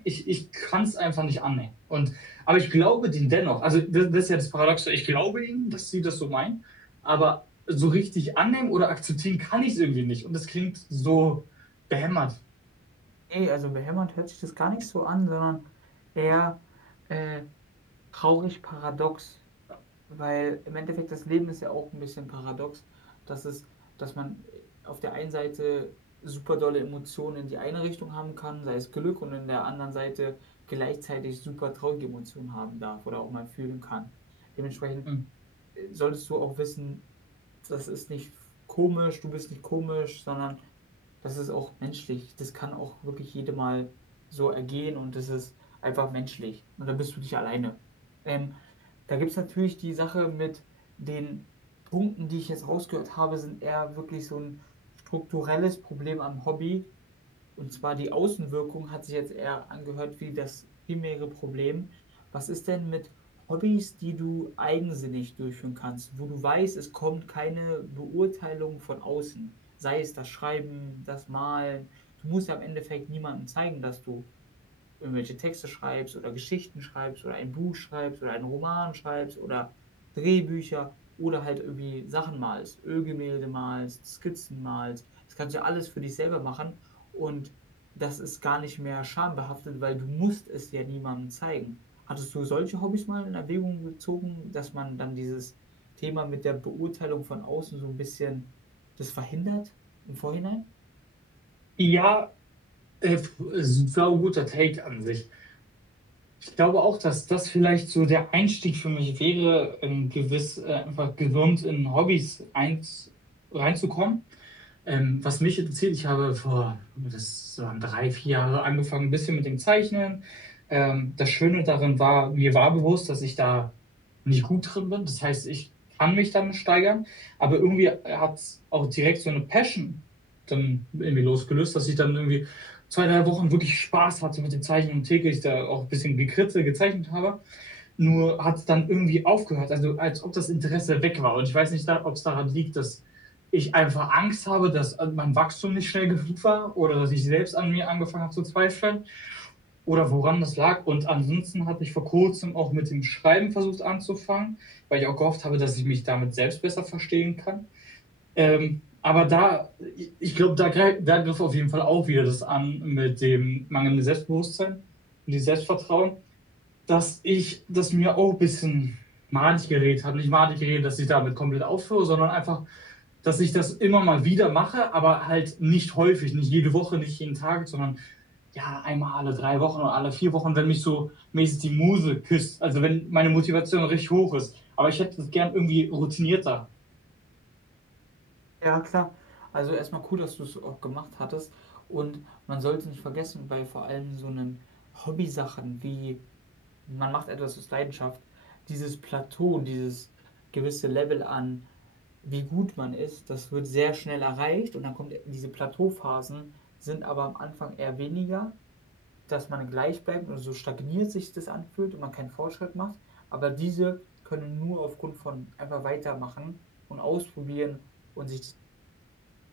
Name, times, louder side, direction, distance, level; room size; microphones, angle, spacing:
voice 1, 0.0-6.6 7.0-7.4 7.7-11.4 11.9-12.3 35.1-35.2 101.8-102.2 103.0-105.2 106.4-113.0 113.5-114.1 114.4-114.6 114.9-123.7 124.3-125.7 126.0-129.9 130.5-143.0 143.5-149.5 149.9-158.0 158.4-158.7 159.0-164.8 165.3-166.1 166.9-169.0 169.3-172.9 173.2-178.1 178.5-181.0 181.3-184.5 184.8-186.6, right 2 dB, 25° right, 0.8 m, -24 dB
voice 2, 13.3-15.6 16.2-17.4 18.1-19.3 20.1-22.8 23.3-23.6 24.0-25.9 26.2-30.4 30.7-34.1 34.6-35.1 35.8-37.0 37.7-38.3 38.7-40.6 41.2-43.9 44.3-45.5 45.8-47.8 48.2-48.6 49.1-50.6 51.0-51.4 51.9-54.6 55.1-56.8 57.6-60.6 60.9-61.9 62.3-63.1 63.5-69.5 69.8-71.8 72.2-74.2 75.0-79.7 80.2-80.9 81.2-85.0 85.4-86.7 87.1-87.5 88.0-91.8 92.1-95.5 96.0-98.5 99.0-99.7 100.0-100.7 188.6-194.6 194.9-196.2 196.9-200.1 200.5-201.6 202.2-206.5 206.8-208.6 209.3-212.9 213.3-214.0 214.3-216.5 216.9-217.8 218.2-218.5, right 3 dB, 75° right, 0.7 m, -30 dB
2.2 x 2.1 x 3.8 m
head